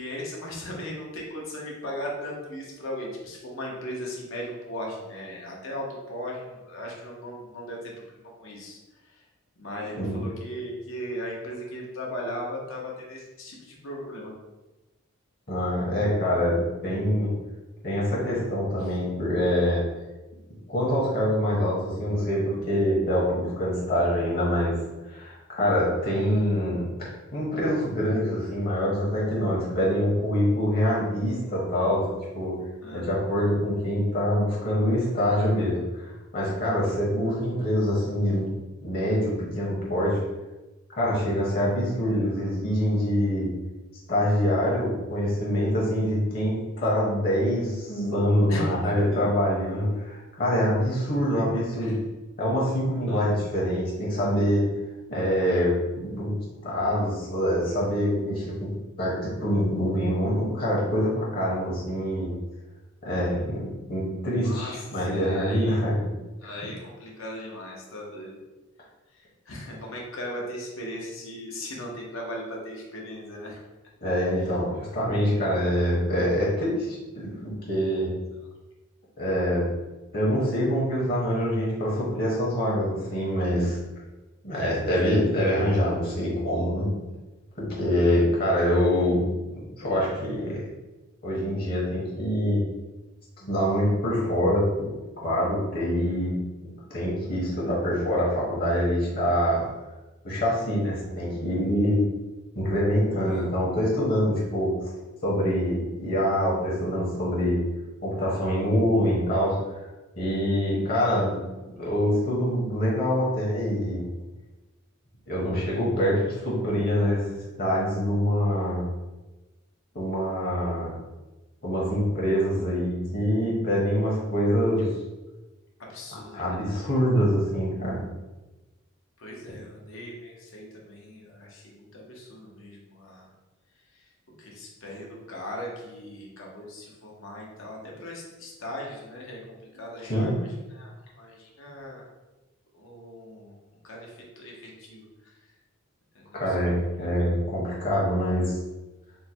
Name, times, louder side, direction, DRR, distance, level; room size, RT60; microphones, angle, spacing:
voice 1, 0.0-7.8 8.4-8.8 9.6-14.3 18.8-18.9 32.8-33.2 48.5-49.2 51.8-52.0 53.1-53.2 64.4-65.8 66.4-68.4 69.5-73.6 103.1-103.5 125.8-126.6 129.2-133.3 134.4-140.9 141.2-142.0 142.7-143.5 143.8-145.3 146.1-146.5 147.2-147.3, left 1 dB, 75° left, -2 dB, 1.0 m, -38 dB
voice 2, 15.5-17.3 17.8-19.8 20.7-24.8 25.1-32.1 32.3-32.5 32.9-38.5 38.8-40.2 40.9-43.5 44.1-51.9 52.4-54.6 55.1-58.7 59.0-62.3 63.0-66.0 74.0-78.1 79.2-79.7 80.1-83.8 84.4-87.0 87.6-89.2 89.8-90.6 91.2-92.6 93.4-99.6 100.2-102.0 102.5-104.7 105.2-107.6 108.0-109.6 110.2-111.3 111.6-114.0 115.3-117.3 117.6-118.8 119.9-120.9 121.6-124.9 126.1-128.0 140.1-140.3 146.3-148.5, equal, 50° left, -5 dB, 1.1 m, -25 dB
3.6 x 2.2 x 4.4 m, 1.1 s
head